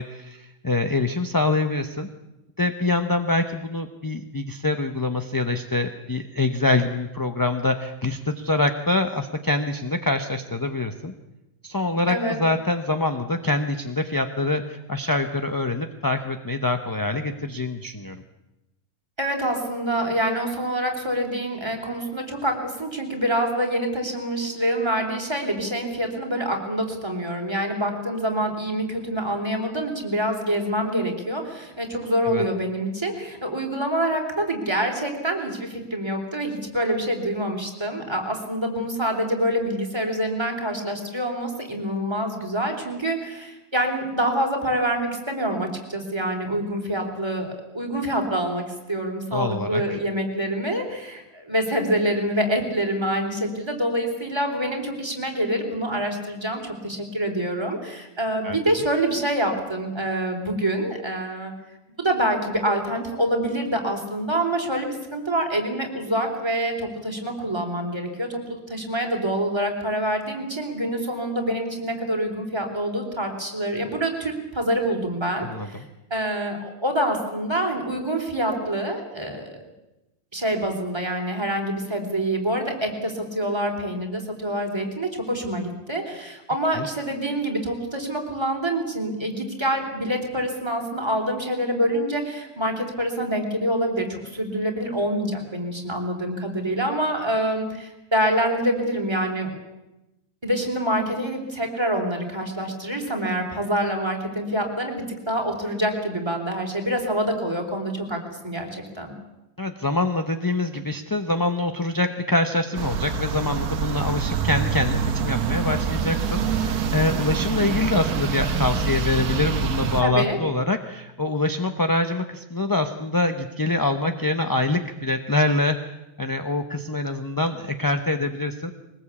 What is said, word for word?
Eee, erişim sağlayabilirsin. De bir yandan belki bunu bir bilgisayar uygulaması ya da, işte, bir Excel gibi bir programda liste tutarak da aslında kendi içinde karşılaştırabilirsin. Son olarak da Evet. zaten zamanla da kendi içinde fiyatları aşağı yukarı öğrenip takip etmeyi daha kolay hâle getireceğini düşünüyorum. Evet, aslında, yani, o son olarak söylediğin, eee, konusunda çok haklısın. Çünkü biraz da yeni taşınmışlığın verdiği şeyle bir şeyin fiyatını, böyle, aklımda tutamıyorum. Yani, baktığım zaman iyi mi kötü mü anlayamadığım için biraz gezmem gerekiyor. Eee, çok zor Evet. oluyor benim için. Eee, uygulamalar hakkında da gerçekten hiçbir fikrim yoktu ve hiç böyle bir şey duymamıştım. A aslında bunu sadece, böyle, bilgisayar üzerinden karşılaştırıyor olması inanılmaz güzel. Çünkü, yani, daha fazla para vermek istemiyorum açıkçası, yani, uygun fiyatlı uygun fiyatlı almak istiyorum Doğal sağlıklı olarak. yemeklerimi ve sebzelerimi ve etlerimi aynı şekilde. Dolayısıyla bu benim çok işime gelir. Bunu araştıracağım. Çok teşekkür ediyorum. Eee, Rica bir de ederim. şöyle bir şey yaptım, eee, bugün. Eee, bu da belki bir alternatif olabilirdi aslında ama şöyle bir sıkıntı var: Evime uzak ve toplu taşıma kullanmam gerekiyor. Toplu taşımaya da doğal olarak para verdiğim için günün sonunda benim için ne kadar uygun fiyatlı olduğu tartışılır. Ya, burada Türk Pazarı buldum ben. Anladım. Eee, o da aslında, hani, uygun fiyatlı, eee, şey bazında, yani, herhangi bir sebzeyi Bu arada et de satıyorlar, peynir de satıyorlar, zeytin de çok hoşuma gitti. Ama, Peki. işte, dediğim gibi toplu taşıma kullandığım için, eee, git gel bilet parasını aslında aldığım şeylere bölünce market parasına denk geliyor olabilir. Çok sürdürülebilir olmayacak benim için anladığım kadarıyla ama, emm, değerlendirebilirim, yani. Bir de şimdi markete gidip tekrar onları karşılaştırırsam eğer pazarla marketin fiyatları bir tık daha oturacak gibi bende her şey. Biraz havada kalıyor. O konuda çok haklısın gerçekten. Evet, zamanla dediğimiz gibi, işte, zamanla oturacak bir karşılaştırma olacak ve zamanla da bununla alışıp kendi kendine seçim yapmaya başlayacaksın. Eee, ulaşımla ilgili de aslında bir tavsiye verebilirim bununla bağlantılı Tabii. olarak. O ulaşıma para harcama kısmında da aslında git geli almak yerine aylık biletlerle, hani, o kısmı en azından ekarte edebilirsin.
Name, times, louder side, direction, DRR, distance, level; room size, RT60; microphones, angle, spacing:
voice 1, 0.0-2.1 2.6-11.1 11.6-18.2 32.3-32.4 49.3-50.0 58.4-58.6 75.4-75.7 86.8-86.9 109.6-125.8 126.2-128.7, left 2 dB, 20° left, 7 dB, 0.7 m, -25 dB
voice 2, 19.2-61.5 62.0-75.8 76.1-79.6 80.3-99.6 100.4-109.1 120.0-120.4, right 1 dB, 15° right, 1 dB, 3.8 m, -26 dB
sound 1, 112.8-120.0, right 6 dB, 75° right, 1.6 m, -25 dB
22.0 x 20.0 x 8.5 m, 0.96 s
omnidirectional pair, 1.7 m